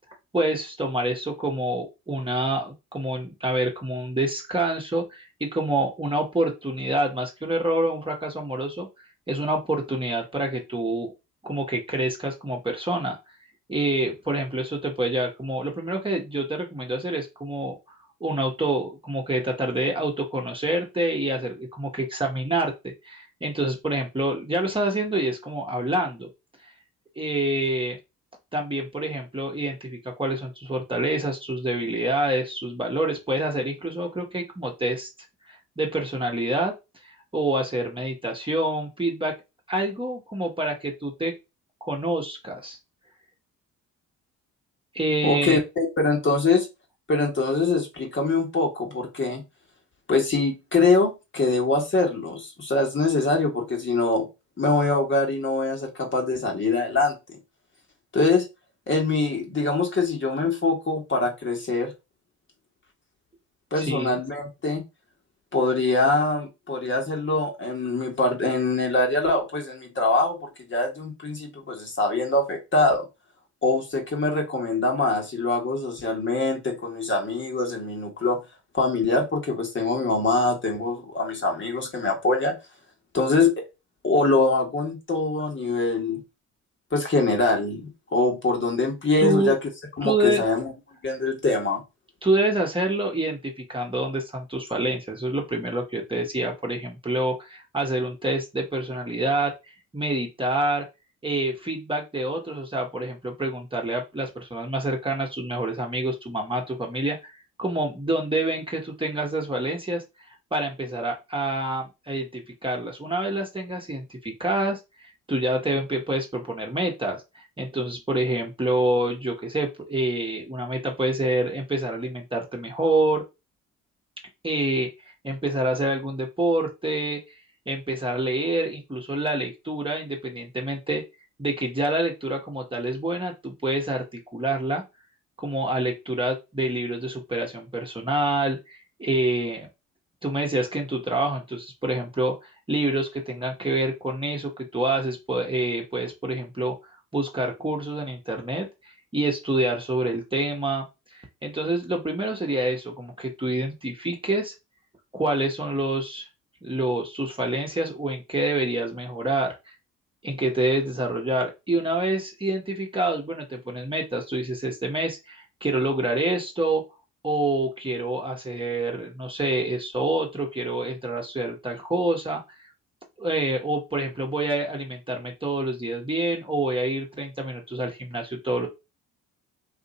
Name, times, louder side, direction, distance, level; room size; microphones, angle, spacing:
voice 1, 0.3-8.9 9.3-11.1 11.4-13.2 13.7-17.8 18.2-26.3 27.2-28.0 28.5-35.1 35.5-36.7 37.0-39.4 39.7-41.3 41.8-42.8 44.9-45.6 63.8-64.2 89.2-89.5 90.0-90.4 92.2-99.5 99.9-100.9 101.2-107.3 107.6-110.0 110.5-123.2 124.4-124.9 125.2-127.2 127.7-131.0 131.4-134.8 135.4-139.7 140.2-146.8 147.1-150.8 151.1-154.5 155.1-156.3 156.6-159.5 160.2-166.8 167.2-172.4 173.2-178.7, right 1 dB, 15° right, 1.1 m, -27 dB
voice 2, 45.2-46.7 47.1-49.4 50.1-54.3 54.6-57.4 58.1-58.5 58.9-61.9 63.7-64.8 65.5-73.0 73.6-78.4 78.7-82.6 83.1-83.6 84.0-86.2 86.9-89.6 90.0-90.7 91.0-91.8, left 3 dB, 35° left, 1.3 m, -23 dB
2.6 x 2.5 x 4.0 m
supercardioid pair, 65°, 33 cm